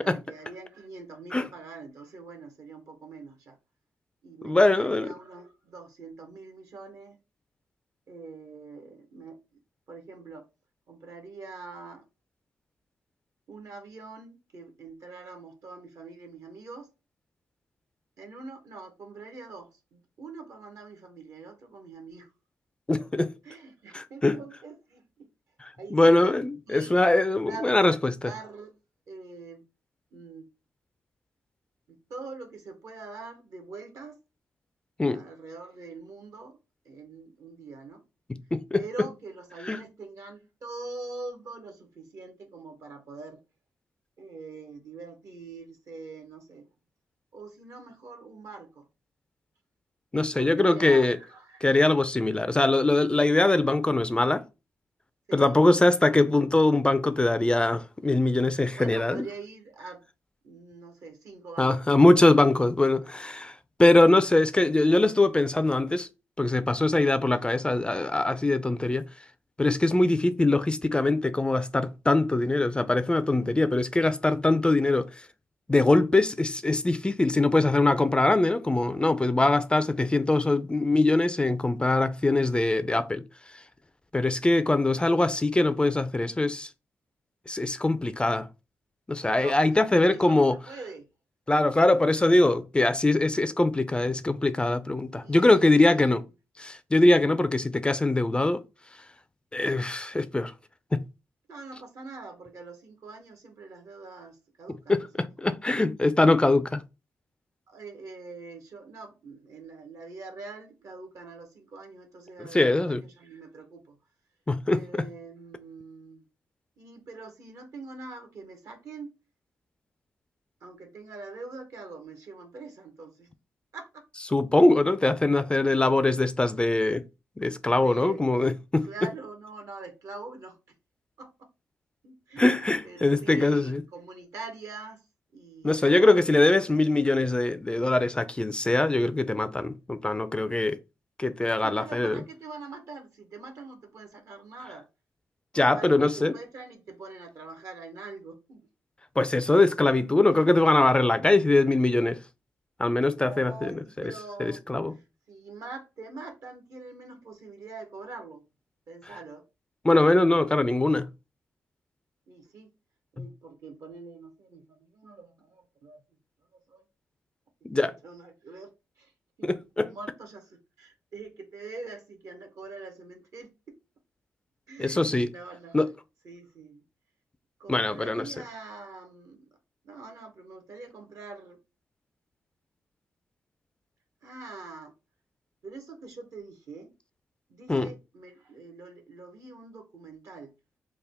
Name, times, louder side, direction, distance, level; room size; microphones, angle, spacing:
voice 1, 0.0-3.6 4.2-7.2 8.1-9.6 9.9-10.5 10.9-12.0 13.5-16.9 18.2-22.3 23.4-25.3 25.8-26.2 26.7-27.0 27.5-28.7 29.1-29.6 30.1-30.5 31.9-34.2 35.1-36.6 36.8-38.0 38.8-43.4 44.2-46.7 47.3-48.9 50.1-51.7 55.3-55.6 58.7-60.0 60.4-61.9 63.9-64.2 69.9-70.2 89.4-91.1 95.1-96.2 101.5-105.1 107.7-114.0 114.7-116.2 116.8-119.2 120.6-123.3 123.7-124.1 127.7-128.3 128.8-130.8 131.2-131.5 132.0-135.1 135.3-136.1 141.6-144.9 145.6-148.7 153.1-154.6 154.9-158.5 158.9-159.5 162.3-162.7 163.1-166.0 166.5-166.8 167.8-169.1 169.4-173.8 174.7-175.8 176.2-176.8 177.6-179.5 179.8-181.6 184.2-184.9 185.6-186.9 187.5-190.5, right 3 dB, 65° right, 1.0 m, -44 dB
voice 2, 4.4-5.1 22.9-23.3 23.9-24.4 25.6-28.1 35.0-35.2 38.5-38.8 39.6-39.8 50.1-51.2 51.6-54.4 55.3-59.2 61.6-66.1 66.4-69.1 69.6-75.1 75.7-83.2 84.1-86.7 87.5-88.5 89.1-90.6 91.5-96.2 96.6-98.6 99.5-100.5 100.9-101.1 104.9-106.8 112.5-113.0 114.5-115.1 124.3-127.0 127.4-128.9 132.4-133.8 135.6-140.8 141.2-142.2 145.5-146.3 149.2-152.2 152.8-154.1 154.4-154.9 159.8-161.1 163.2-163.3 167.6-168.0 169.4-169.9 174.8-175.3 175.7-175.9 177.7-178.2 187.7-187.9, left 2 dB, 15° left, 0.4 m, -22 dB
3.5 x 2.2 x 3.4 m
cardioid pair, 65°, 6 cm